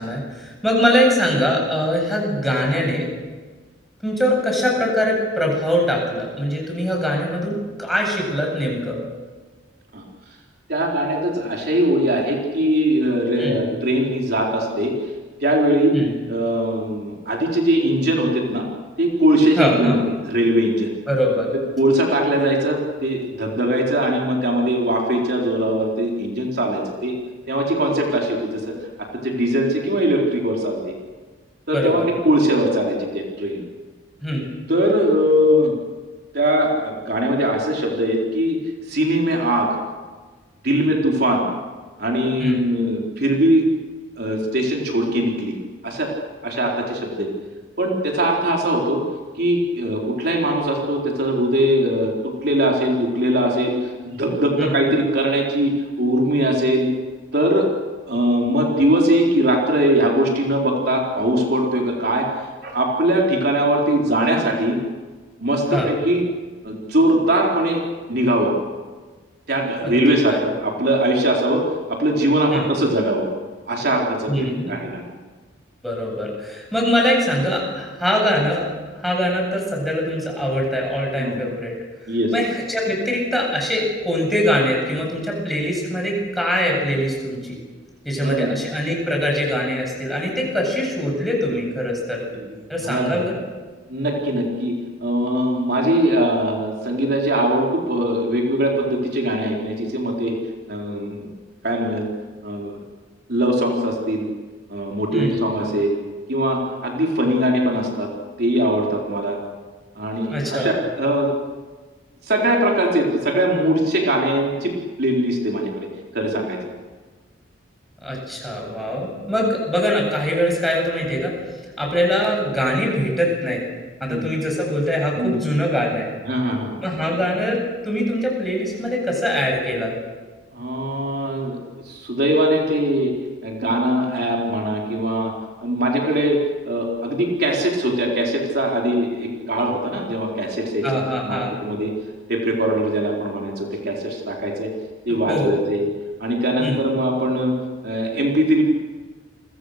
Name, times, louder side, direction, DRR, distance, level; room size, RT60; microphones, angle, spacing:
voice 1, 0.0-3.1 4.0-9.0 13.4-13.6 15.9-16.1 19.6-20.0 21.1-21.5 31.7-32.1 34.2-34.5 42.4-42.6 54.6-54.7 65.7-65.9 69.8-70.5 72.5-72.7 74.3-74.8 75.8-78.7 79.0-81.8 82.3-87.6 88.0-92.2 92.7-93.4 105.1-105.4 110.3-110.7 118.0-121.3 121.8-123.6 124.0-126.1 126.8-127.6 127.8-129.9 140.8-141.5 145.3-145.5 146.6-146.8, equal, ahead, -2 dB, 8.0 m, -22 dB
voice 2, 10.7-14.9 15.4-15.9 16.3-18.6 19.0-20.0 20.3-20.9 21.8-27.1 27.5-28.6 29.2-30.8 31.7-33.6 34.7-35.7 36.3-38.6 38.9-39.8 40.6-41.4 42.0-43.6 44.2-45.6 45.8-46.1 46.4-47.3 47.8-49.0 49.4-56.9 57.3-57.7 58.1-62.3 62.6-64.8 65.4-66.2 66.6-67.8 68.1-68.5 69.5-71.6 71.9-73.3 73.7-75.0 81.2-81.4 82.1-82.3 88.2-88.5 92.3-92.4 92.8-93.2 93.9-94.7 95.0-100.4 100.7-101.3 101.6-102.0 102.4-102.8 103.3-104.3 104.7-106.0 106.3-108.1 108.4-109.4 110.0-111.3 112.2-114.7 115.0-115.9 116.1-116.6 124.1-124.3 125.2-125.4 126.3-126.8 130.5-131.6 131.9-133.1 133.4-135.3 135.6-136.4 136.6-141.9 142.3-144.7 145.0-145.8 146.2-147.5 147.8-148.7, right 1 dB, 55° right, -1 dB, 4.2 m, -21 dB
29.5 x 25.0 x 6.7 m, 1.4 s
head